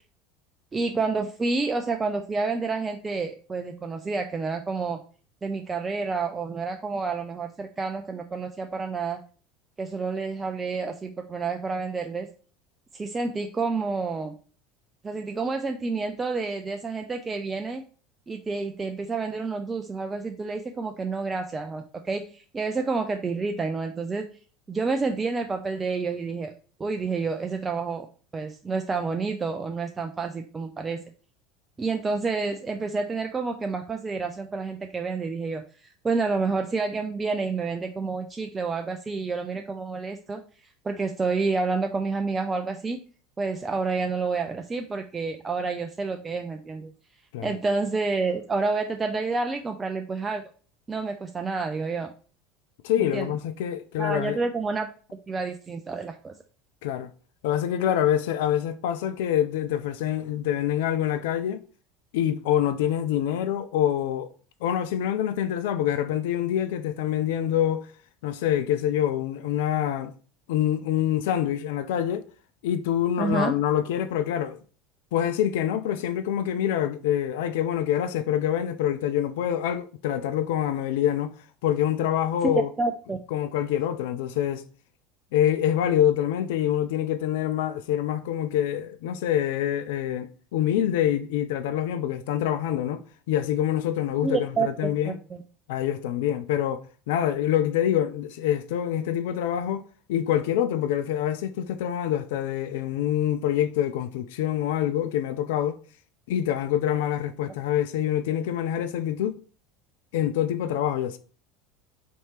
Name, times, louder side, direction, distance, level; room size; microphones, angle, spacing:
voice 1, 0.7-5.0 5.4-9.2 9.8-12.3 12.9-14.3 15.0-17.8 18.3-24.4 24.7-26.5 26.8-28.1 28.3-31.0 31.8-40.4 40.8-43.0 43.4-46.9 47.4-50.4 50.9-52.1 53.0-53.3 54.0-54.9 55.3-56.3 73.2-73.6 82.4-83.2 94.2-95.4, right 4 dB, 25° right, 0.4 m, -29 dB
voice 2, 52.8-54.4 56.8-57.1 57.4-61.6 62.1-64.3 64.6-67.9 68.2-70.1 70.5-72.2 72.6-74.6 75.1-81.3 81.6-82.7 83.3-84.6 85.3-93.0 93.3-95.2 95.7-96.8 97.1-105.8 106.3-109.3 110.1-111.2, left 10 dB, 70° left, 0.3 m, -26 dB
4.2 x 2.8 x 3.2 m
hypercardioid pair, 75°, 0 cm